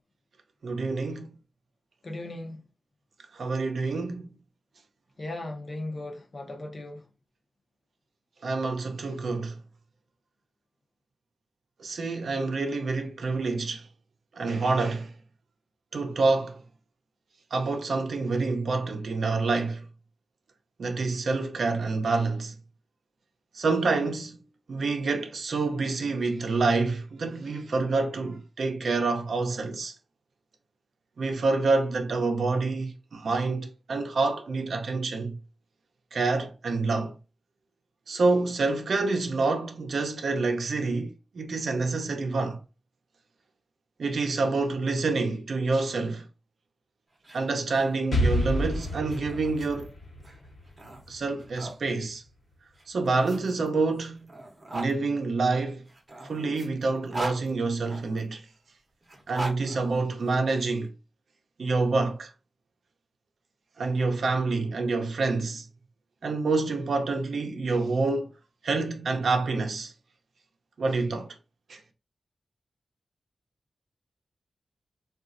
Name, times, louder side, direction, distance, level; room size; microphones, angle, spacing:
voice 1, 0.6-1.3 3.3-4.3 8.4-9.6 11.8-13.9 14.4-15.1 15.9-16.6 17.5-19.8 20.8-22.5 23.5-24.4 24.7-29.9 31.2-35.4 36.1-37.2 38.1-42.6 44.0-46.2 47.3-49.9 51.1-52.2 52.9-54.2 54.7-55.8 56.3-58.4 59.3-60.9 61.6-62.3 63.8-65.7 66.2-68.3 68.6-69.9 70.8-71.4 71.7-71.8, right 3 dB, 60° right, 0.6 m, -27 dB
voice 2, 2.0-2.6 5.2-7.0, left 2 dB, 35° left, 0.6 m, -37 dB
sound 1, 47.1-51.8 52.7-54.9 55.8-58.2 59.0-60.6, right 1 dB, 20° right, 0.8 m, -41 dB
Explosion, 48.1-51.9, equal, 60° left, 1.0 m, -29 dB
3.8 x 2.3 x 2.5 m
wide cardioid pair, 165°, 0 cm